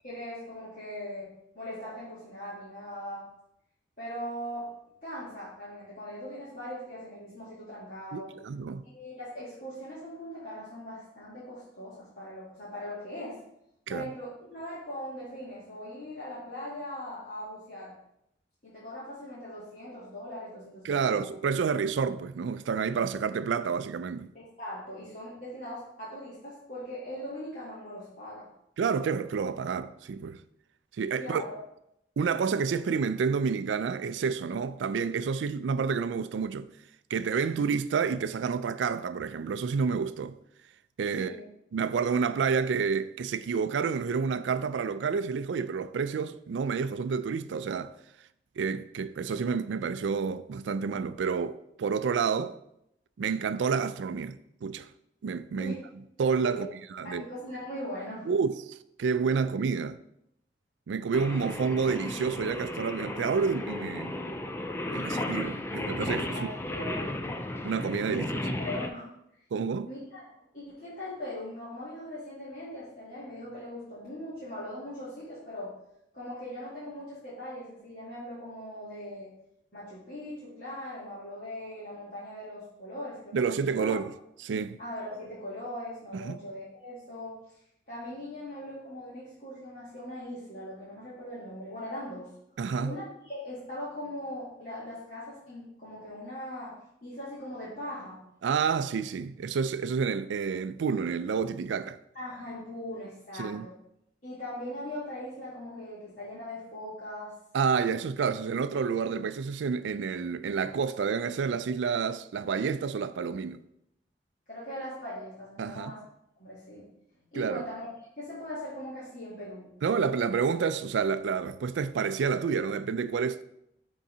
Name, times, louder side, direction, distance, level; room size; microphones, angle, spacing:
voice 1, 0.0-1.3 1.5-3.3 4.0-4.7 5.0-8.4 8.9-13.4 13.9-17.9 18.6-21.3 24.6-28.5 31.2-31.6 41.1-41.5 55.6-55.8 56.5-56.6 57.0-58.3 66.3-67.1 68.0-68.2 68.6-69.1 69.9-70.3 70.5-75.7 76.1-79.3 79.7-83.4 83.7-84.0 84.8-87.4 87.9-92.3 92.8-98.2 102.1-103.7 104.2-107.3 107.9-108.0 114.5-116.0 116.4-116.8 117.3-117.9 118.2-119.7, left 1 dB, 45° left, 2.2 m, -40 dB
voice 2, 8.1-8.8 13.9-14.1 20.8-24.3 28.8-30.4 31.0-31.4 32.2-36.7 37.1-40.4 41.0-41.4 41.7-48.0 48.6-52.6 53.2-54.9 55.2-55.7 56.2-57.2 58.3-60.0 60.9-64.1 64.9-66.4 67.6-68.3 69.5-69.9 83.3-84.1 84.4-84.8 86.1-86.4 92.6-93.0 98.4-102.0 103.4-103.7 107.5-113.6 115.6-115.9 117.3-117.6 119.8-123.4, right 5 dB, 90° right, 0.4 m, -29 dB
Singing, 61.1-68.9, left 1 dB, 15° left, 0.4 m, -34 dB
5.5 x 3.8 x 5.3 m
head